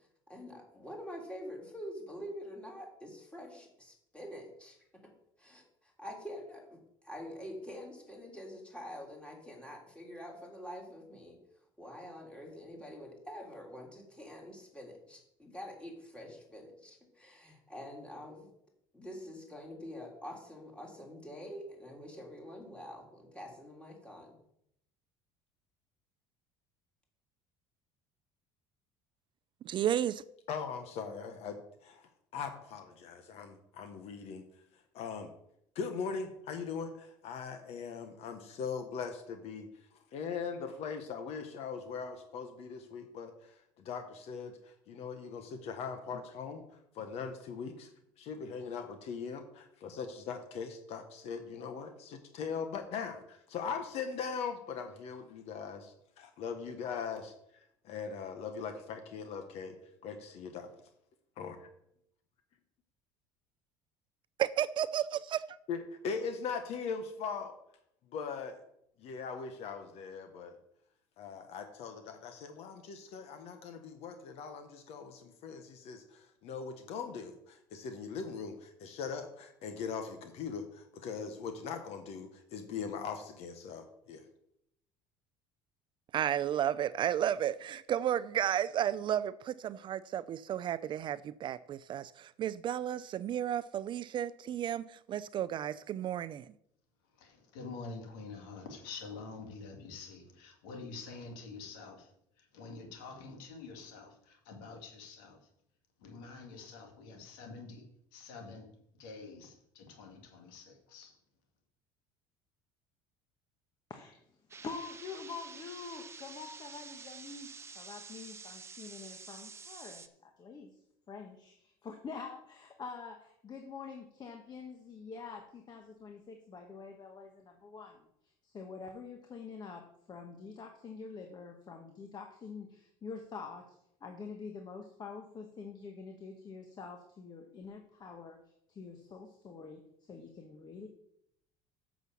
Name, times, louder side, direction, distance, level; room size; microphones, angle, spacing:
voice 1, 0.3-4.8 5.4-11.4 11.8-18.5 18.9-24.4, equal, 10° left, 3.3 m, -46 dB
voice 2, 29.6-30.2 64.6-65.0 65.3-65.4 86.1-96.5, right 10 dB, 45° right, 0.4 m, -33 dB
voice 3, 30.5-34.4 34.9-35.3 35.7-39.7 40.1-46.6 46.9-47.9 48.2-59.8 60.0-60.7 61.4-61.7 65.7-65.8 66.0-67.6 68.1-68.6 69.0-70.6 71.2-84.2, left 6 dB, 65° left, 1.1 m, -40 dB
voice 4, 97.1-102.1 102.4-105.5 106.0-107.9 108.1-111.2, left 4 dB, 85° left, 2.0 m, -47 dB
voice 5, 114.5-117.5 117.7-120.8 121.1-133.8 134.0-138.4 138.7-140.9, left 5 dB, 35° left, 1.2 m, -46 dB
sound 1, 114.5-120.1, right 5 dB, 20° right, 0.7 m, -49 dB
6.8 x 6.1 x 7.0 m
supercardioid pair, 95°, 12 cm